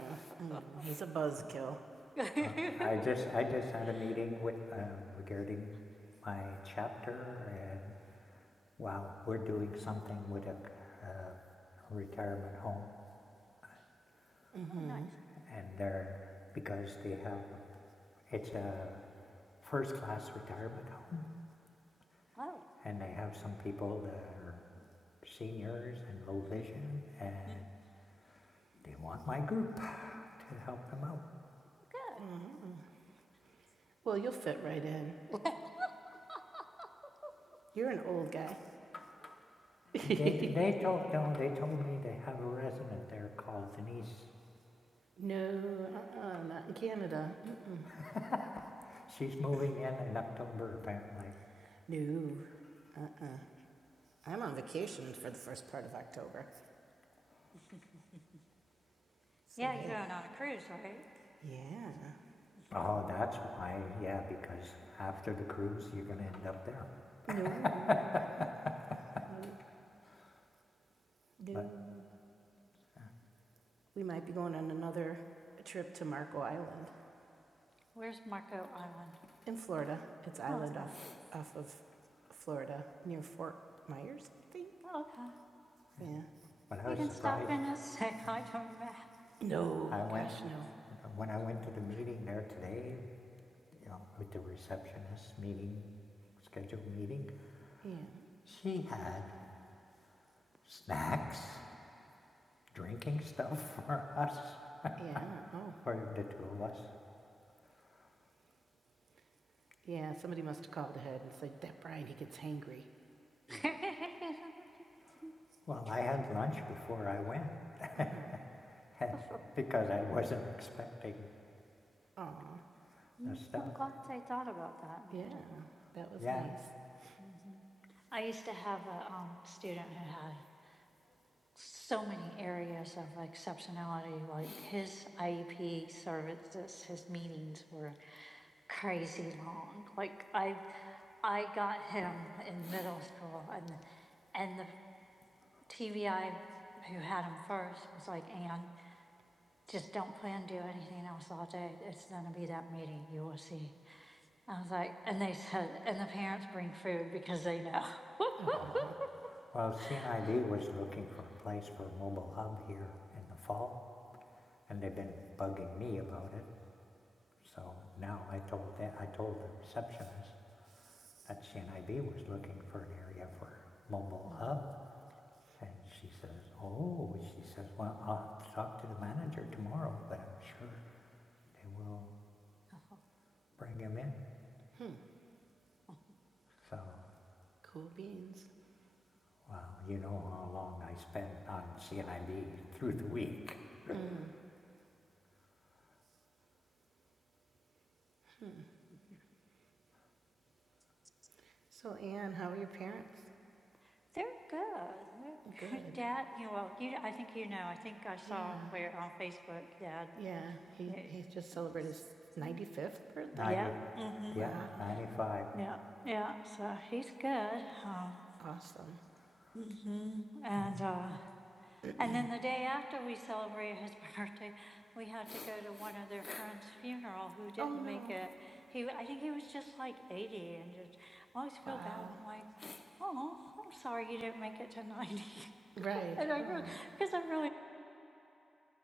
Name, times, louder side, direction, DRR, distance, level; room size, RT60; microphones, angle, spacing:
voice 1, 0.0-1.8 14.5-15.1 32.1-33.2 33.4-33.7 34.0-35.1 37.7-38.6 39.9-40.4 45.2-48.0 49.5-49.7 51.5-52.5 52.9-53.5 54.2-56.7 59.5-60.0 61.4-62.2 67.3-68.5 68.9-69.0 69.3-69.6 71.4-72.1 74.0-75.3 75.6-77.1 79.5-80.9 81.3-81.8 82.3-83.6 83.8-84.7 86.0-86.3 89.4-90.7 97.8-98.3 105.0-105.8 109.8-112.9 118.0-118.4 122.2-122.6 125.1-125.7 125.9-126.6 127.0-127.2 158.4-158.9 170.8-171.3 175.5-175.6 184.7-185.1 187.6-188.5 193.9-194.3 198.3-198.7 201.4-203.1 205.4-206.0 208.3-208.7 210.2-212.1 212.4-213.5 214.4-215.0 218.4-219.0 221.8-222.3 227.6-228.2 231.7-232.2 235.8-236.8, right 5 dB, 80° right, 9 dB, 0.4 m, -42 dB
voice 2, 2.2-2.9 14.8-15.0 22.3-22.6 26.6-26.7 27.5-27.6 31.9-32.2 35.3-37.3 39.2-39.3 57.7-57.8 59.6-61.0 78.0-79.1 80.5-80.9 84.8-85.4 86.9-89.1 91.9-92.0 113.5-114.6 115.2-115.3 119.3-119.4 123.2-125.4 127.2-127.6 128.1-130.8 131.6-144.8 145.7-146.4 146.8-149.0 149.7-154.2 154.5-159.1 159.8-160.3 174.2-174.5 182.7-183.0 185.9-186.0 204.1-210.2 210.9-211.1 211.5-211.6 212.4-212.6 213.2-214.5 214.9-215.0 215.5-218.2 219.5-221.3 221.6-232.7 233.0-235.5 236.2-237.5, right 1 dB, 10° right, 8 dB, 0.4 m, -42 dB
voice 3, 2.8-5.8 6.2-7.9 8.3-8.4 8.8-11.4 11.8-12.9 13.6-13.8 15.5-17.6 18.3-19.0 19.6-21.2 22.8-24.9 25.2-27.7 28.3-28.4 28.7-31.2 38.9-39.4 40.2-44.2 47.9-51.3 62.7-66.9 67.3-69.5 70.0-70.3 71.5-71.6 73.0-73.1 80.9-81.1 86.0-86.1 86.7-87.5 89.9-90.3 91.0-93.1 93.8-95.9 96.5-97.9 98.5-99.4 100.7-101.7 102.7-105.3 105.9-106.9 115.7-118.4 118.7-119.2 119.6-121.3 123.2-123.7 126.2-126.5 134.4-134.7 142.6-142.9 159.5-163.7 164.7-166.4 167.4-170.3 171.3-174.7 175.6-180.8 181.5-182.1 183.6-184.2 186.6-187.0 189.5-193.6 193.9-194.0 213.3-213.7 214.3-214.5 214.8-215.5 219.5-219.6 220.6-220.8 225.3-226.4 232.6-232.8, left 3 dB, 40° left, 5 dB, 0.6 m, -40 dB
10.5 x 9.8 x 3.6 m, 2.9 s
wide cardioid pair, 125°, 0 cm